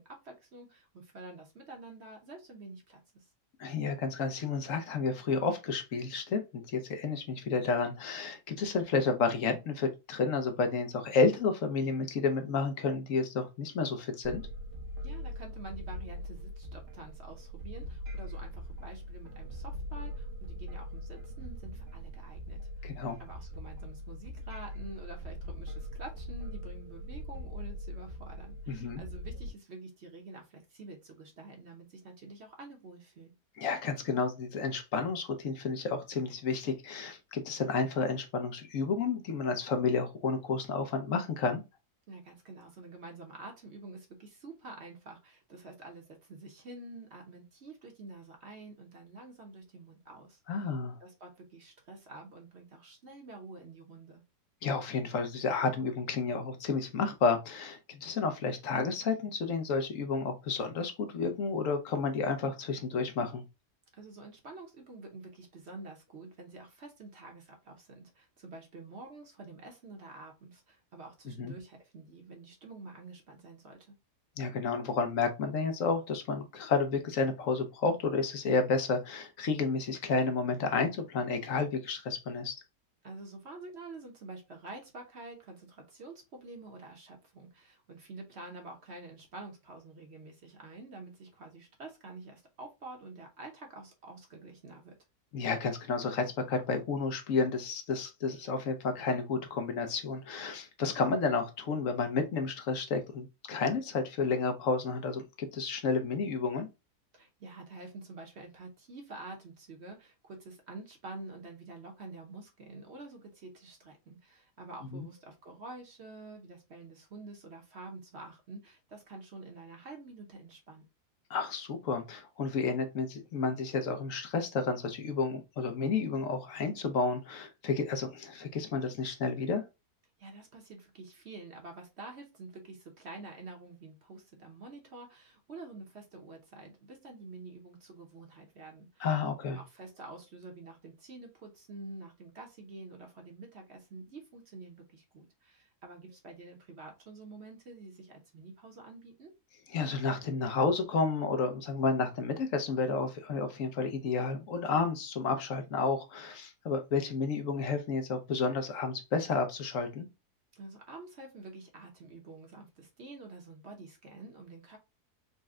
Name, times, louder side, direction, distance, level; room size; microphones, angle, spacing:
voice 1, 0.0-3.3 15.0-22.9 23.2-33.3 42.1-50.7 51.0-54.2 63.9-74.0 83.0-95.0 107.1-120.8 130.2-139.1 139.5-149.3 160.5-164.8, right 2 dB, 50° right, 1.0 m, -48 dB
voice 2, 3.6-14.5 22.8-23.2 28.7-29.0 33.6-41.6 50.5-51.0 54.6-63.4 71.4-71.5 74.4-82.5 95.3-106.7 114.9-115.1 121.3-129.6 139.0-139.6 149.7-160.1, left 4 dB, 60° left, 1.0 m, -31 dB
sound 1, 14.2-29.5, equal, 85° right, 1.6 m, -41 dB
4.2 x 2.2 x 3.6 m
omnidirectional pair, 1.7 m